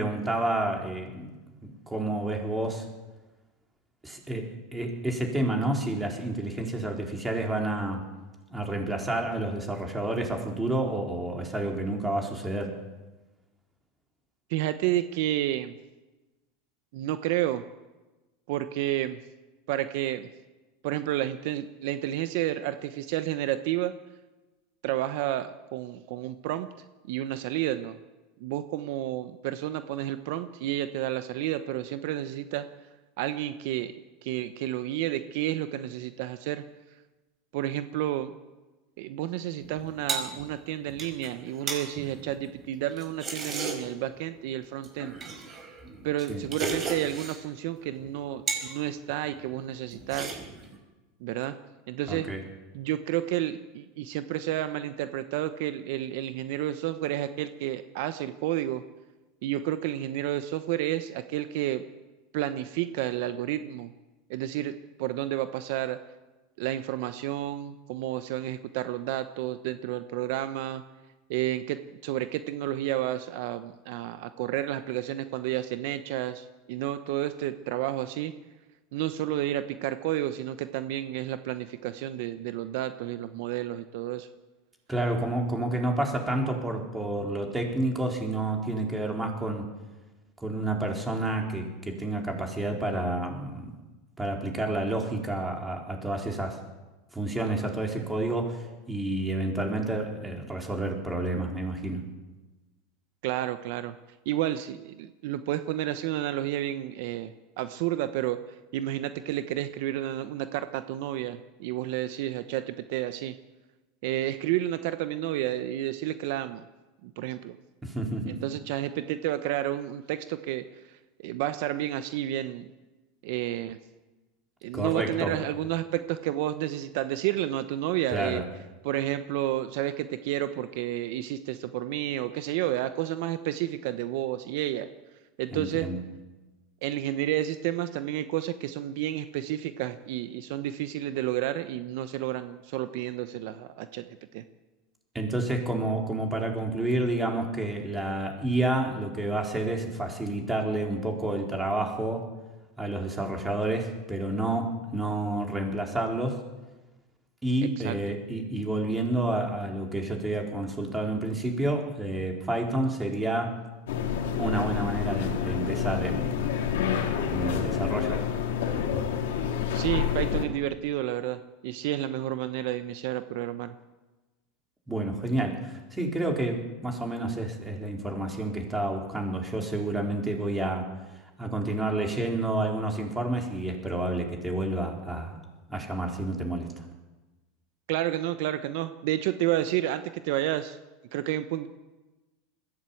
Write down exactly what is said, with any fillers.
preguntaba eh, cómo ves vos eh, ese tema, ¿no? Si las inteligencias artificiales van a, a reemplazar a los desarrolladores a futuro o, o es algo que nunca va a suceder. Fíjate de que no creo, porque para que, por ejemplo, la, la inteligencia artificial generativa trabaja con, con un prompt y una salida, ¿no? Vos como persona pones el prompt y ella te da la salida, pero siempre necesita alguien que, que, que lo guíe de qué es lo que necesitas hacer. Por ejemplo, vos necesitas una, una tienda en línea y vos le decís a ChatGPT, dame una tienda en línea, el backend y el frontend. Pero sí, seguramente hay alguna función que no, no está y que vos necesitas, ¿verdad? Entonces, okay. yo creo que, el, y siempre se ha malinterpretado que el, el, el ingeniero de software es aquel que hace el código, y yo creo que el ingeniero de software es aquel que planifica el algoritmo, es decir, por dónde va a pasar la información, cómo se van a ejecutar los datos dentro del programa, eh, qué, sobre qué tecnología vas a, a, a correr las aplicaciones cuando ya estén hechas, y no todo este trabajo así. No solo de ir a picar código, sino que también es la planificación de, de los datos y los modelos y todo eso. Claro, como, como que no pasa tanto por, por lo técnico, sino tiene que ver más con, con una persona que, que tenga capacidad para, para aplicar la lógica a, a todas esas funciones, a todo ese código y eventualmente eh, resolver problemas, me imagino. Claro, claro. Igual, si lo puedes poner así, una analogía bien eh, absurda, pero imagínate que le querés escribir una, una carta a tu novia y vos le decís a ChatGPT así, eh, escribirle una carta a mi novia y decirle que la amo, por ejemplo. Entonces ChatGPT te va a crear un, un texto que eh, va a estar bien así, bien... Eh, no va a tener algunos aspectos que vos necesitas decirle, ¿no? A tu novia. Claro. Eh, por ejemplo, sabes que te quiero porque hiciste esto por mí, o qué sé yo, ¿verdad? Cosas más específicas de vos y ella. Entonces... Entiendo. En la ingeniería de sistemas también hay cosas que son bien específicas y, y son difíciles de lograr y no se logran solo pidiéndoselas a, a ChatGPT. Entonces, como, como para concluir, digamos que la I A lo que va a hacer es facilitarle un poco el trabajo a los desarrolladores, pero no, no reemplazarlos. Y, eh, y, y volviendo a, a lo que yo te había consultado en un principio, eh, Python sería una buena manera de, de empezar el el desarrollo. Sí, Python es divertido, la verdad, y sí es la mejor manera de iniciar a programar. Bueno, genial. Sí, creo que más o menos es, es la información que estaba buscando. Yo seguramente voy a, a continuar leyendo algunos informes y es probable que te vuelva a, a llamar si no te molesta. Claro que no, claro que no. De hecho, te iba a decir, antes que te vayas, creo que hay un punto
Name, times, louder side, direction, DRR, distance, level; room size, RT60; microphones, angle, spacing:
voice 1, 0.0-1.3 1.6-2.9 4.0-8.0 8.5-12.7 46.3-46.4 52.1-52.4 84.9-89.7 90.4-93.7 94.2-96.6 97.1-102.0 117.8-118.4 124.7-125.4 128.1-128.4 135.5-136.0 145.1-152.3 152.8-156.4 157.4-163.6 164.4-166.4 167.3-168.2 174.9-180.9 181.4-185.4 185.7-186.8, right 2 dB, 10° right, 1 dB, 4.2 m, -29 dB
voice 2, 14.5-15.7 16.9-17.6 18.5-19.2 19.7-20.3 20.8-23.9 24.8-26.7 27.1-28.0 28.4-32.7 33.2-33.9 34.2-36.6 37.5-38.3 39.0-45.1 46.0-48.4 48.7-50.4 51.2-51.6 51.9-52.3 52.7-58.8 59.4-61.8 62.3-63.9 64.3-66.0 66.6-70.8 71.3-78.3 78.9-84.3 103.2-103.9 104.3-108.4 108.7-113.4 114.0-116.6 117.0-117.6 118.3-122.7 123.2-123.8 124.6-128.4 128.8-134.9 135.4-135.9 136.8-144.4 157.6-158.0 169.7-173.7 187.9-190.8 191.1-191.7, right 13 dB, 65° right, 11 dB, 0.9 m, -30 dB
sound 1, 39.6-44.1 44.8-47.5 47.9-48.8 49.1-49.6 49.9-50.8, right 4 dB, 25° right, 4.8 m, -36 dB
sound 2, 163.9-170.5, left 8 dB, 90° left, 2.7 m, -28 dB
21.0 x 15.5 x 8.5 m, 1.1 s
supercardioid pair, 130°, 0 cm